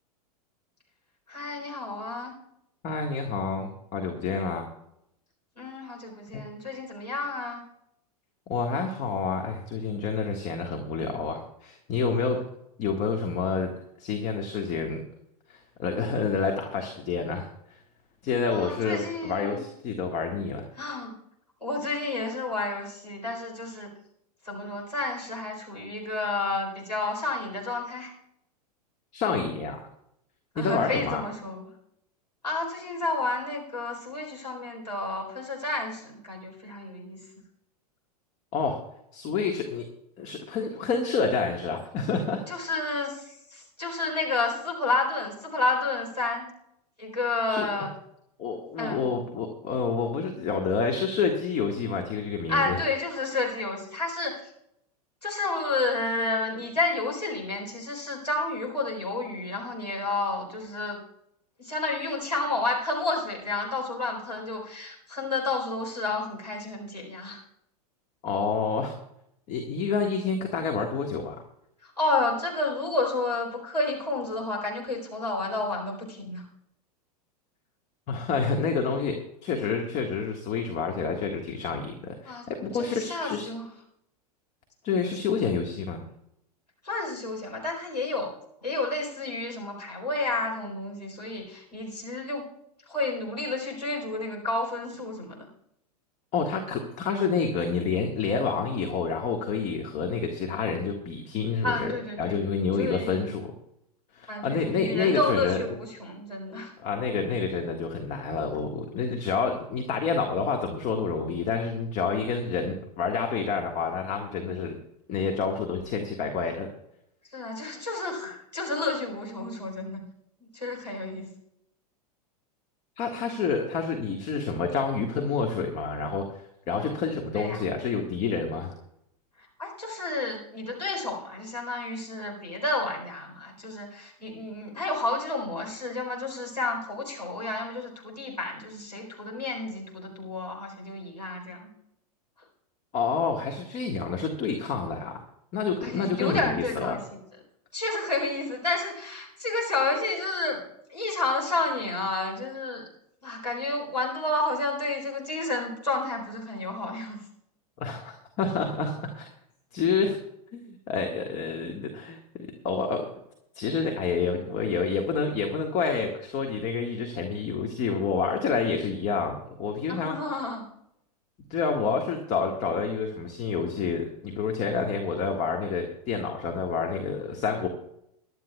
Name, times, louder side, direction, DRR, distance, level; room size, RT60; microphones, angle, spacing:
voice 1, 1.3-2.3 5.6-7.6 18.5-19.6 20.8-21.2 21.6-23.9 24.4-28.1 30.6-31.6 32.4-37.2 42.5-46.5 47.0-47.9 48.5-49.0 52.5-54.5 55.2-61.0 61.6-67.4 71.8-76.5 82.3-83.7 86.8-88.3 88.6-92.5 92.9-95.5 101.6-102.4 102.8-103.2 104.3-106.7 117.3-120.0 120.4-121.3 126.8-127.0 127.3-127.7 129.6-141.7 145.8-147.2 147.7-150.6 150.9-152.9 153.2-157.2 169.9-170.6, left 3 dB, 85° left, -2 dB, 4.0 m, -30 dB
voice 2, 2.8-4.7 6.3-6.4 8.5-12.4 12.8-13.7 14.0-15.0 15.5-17.5 18.2-20.7 29.1-29.8 30.5-31.2 38.5-38.8 39.1-39.8 40.2-42.5 47.5-47.7 48.4-52.8 68.2-69.0 69.5-71.3 78.1-83.5 84.8-86.0 96.3-101.9 102.2-103.5 104.1-105.6 106.8-114.8 115.1-116.7 123.0-128.7 142.9-145.2 145.5-147.0 157.8-159.3 159.7-160.2 160.5-163.1 163.5-170.2 171.5-177.7, left 5 dB, 35° left, 3 dB, 1.6 m, -28 dB
23.0 x 11.5 x 2.4 m, 0.78 s
figure-of-eight pair, 95°, 20 cm